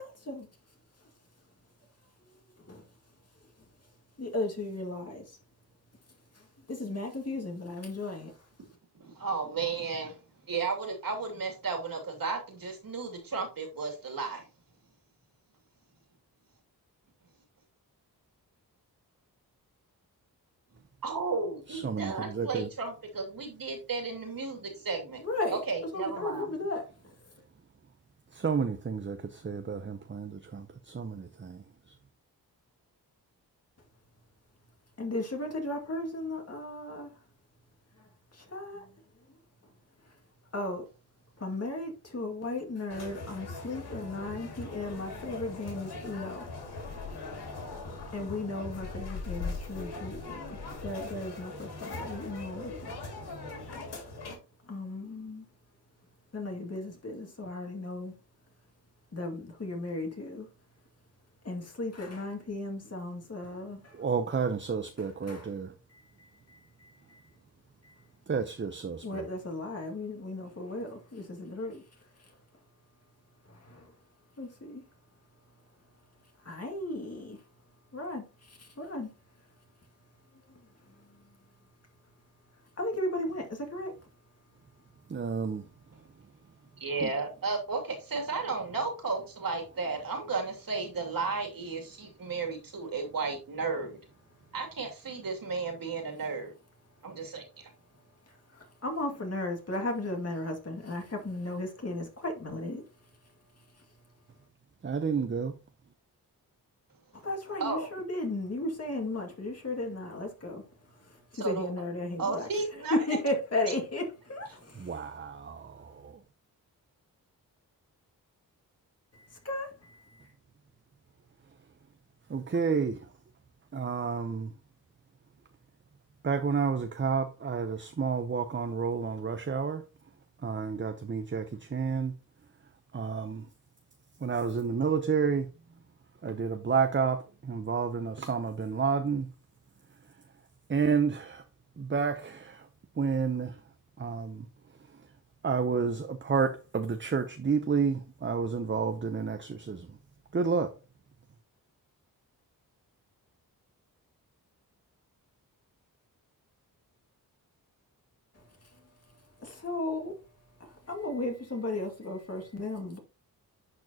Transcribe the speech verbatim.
So the other two of your lies. This is mad confusing, but I'm enjoying it. Oh man, yeah, I would have, I would have messed that one up because I just knew the trumpet was the lie. Oh, he so does play could... trumpet because we did that in the music segment. Right. Okay, never mind. I remember that. So many things I could say about him playing the trumpet. So many things. And did Sharenta drop hers in the uh, chat? Oh, I'm married to a white nerd. I'm asleep at nine p.m. My favorite game is Uno. And we know her favorite game is True True. There, there is no first time. Um, I know your business business, so I already know them who you're married to. And sleep at nine p.m. sounds uh all kind of suspect right there. That's just suspect. Well, that's a lie. We we know for well. This isn't true. Let's see. Aye. Run. Run. I think everybody went. Is that correct? Um. Yeah. Uh, okay. Since I don't know Coach like that, I'm gonna say the lie is she's married to a white nerd. I can't see this man being a nerd. I'm just saying. I'm all for nerds, but I happen to have met her husband, and I happen to know his skin is quite melanated. I didn't go. Oh, that's right. Oh. You sure didn't. You were saying much, but you sure did not. Let's go. She so said he's a nerd and he's oh, black. He's not. Betty. Wow. Scott. Okay. Um, back when I was a cop, I had a small walk-on role on Rush Hour uh, and got to meet Jackie Chan. Um, when I was in the military, I did a black op involving Osama bin Laden. And back when um, I was a part of the church deeply, I was involved in an exorcism. Good luck. So, I'm going to wait for somebody else to go first, and then I'm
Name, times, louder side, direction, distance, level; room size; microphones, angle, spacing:
voice 1, 0.0-0.5 2.6-2.8 4.2-5.4 6.7-8.3 25.2-25.6 25.9-26.9 35.0-37.1 38.0-38.1 38.3-38.9 40.5-40.9 41.4-46.5 48.1-50.6 50.8-53.0 54.6-55.4 56.3-58.1 59.1-60.5 61.4-64.0 65.0-65.5 65.9-67.2 67.8-67.9 69.0-71.8 73.5-73.9 74.4-74.8 76.4-77.4 77.9-79.1 80.5-80.6 82.8-83.9 98.5-102.8 107.1-110.6 111.0-112.5 112.9-115.0 119.1-120.3 159.4-160.2 160.6-163.0, left 2 dB, 40° left, 2.1 m, -35 dB
voice 2, 9.0-10.1 10.5-14.4 21.0-25.2 25.7-26.5 86.8-94.0 94.5-96.5 97.0-97.7 107.6-107.9 111.3-111.7 112.2-113.0, right 4 dB, 60° right, 2.6 m, -33 dB
voice 3, 21.7-22.7 28.3-31.6 63.9-65.7 68.3-69.2 85.1-85.6 87.0-87.1 104.8-105.5 114.8-116.2 122.3-123.0 123.7-124.5 126.2-129.8 130.4-132.1 132.9-133.5 134.2-135.5 136.2-139.3 140.7-141.4 141.8-142.7 143.0-143.6 144.0-144.5 145.4-150.0 150.3-150.7, right 5 dB, 30° right, 0.7 m, -30 dB
sound 1, 42.9-54.4, left 3 dB, 85° left, 2.3 m, -40 dB
10.5 x 4.4 x 2.8 m
cardioid pair, 70°, 38 cm